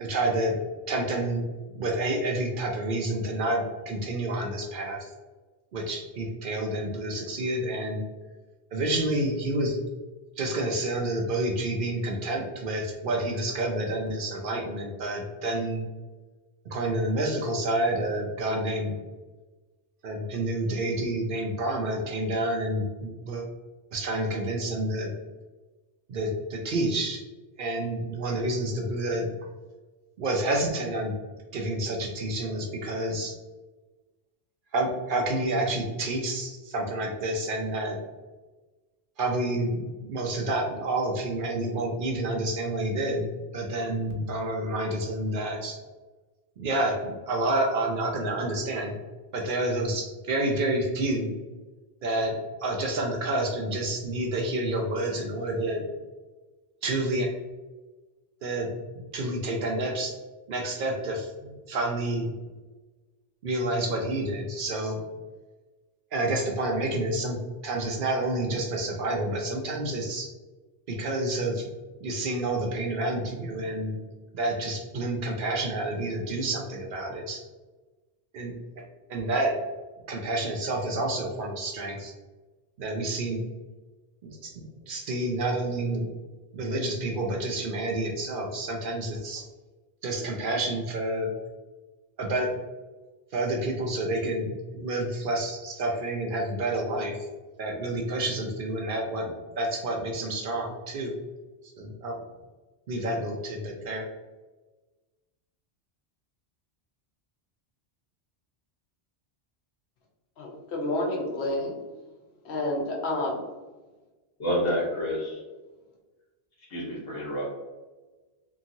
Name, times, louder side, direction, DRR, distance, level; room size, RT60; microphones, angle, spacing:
voice 1, 0.0-5.1 5.7-8.0 8.7-9.8 10.4-15.9 16.6-19.0 20.0-23.4 23.9-25.1 26.1-27.2 27.6-29.3 30.2-31.1 31.5-33.3 34.7-38.0 39.2-45.8 46.6-49.0 49.3-51.4 52.0-55.9 56.8-57.4 58.4-60.2 60.5-62.3 63.4-65.0 66.1-70.3 70.9-71.7 72.0-74.0 74.3-77.4 78.3-78.8 79.1-79.7 80.1-82.1 82.8-83.4 84.2-86.1 86.5-89.5 90.0-91.3 92.2-92.6 93.3-97.3 97.6-101.1 101.8-102.2 102.9-104.1, right 1 dB, 60° right, 1 dB, 0.7 m, -29 dB
voice 2, 110.4-111.8 112.4-113.4, left 1 dB, 85° left, -2 dB, 1.1 m, -29 dB
voice 3, 114.4-115.4 116.7-117.4, equal, 65° left, -4 dB, 1.3 m, -28 dB
2.9 x 2.7 x 2.5 m, 1.2 s
omnidirectional pair, 1.1 m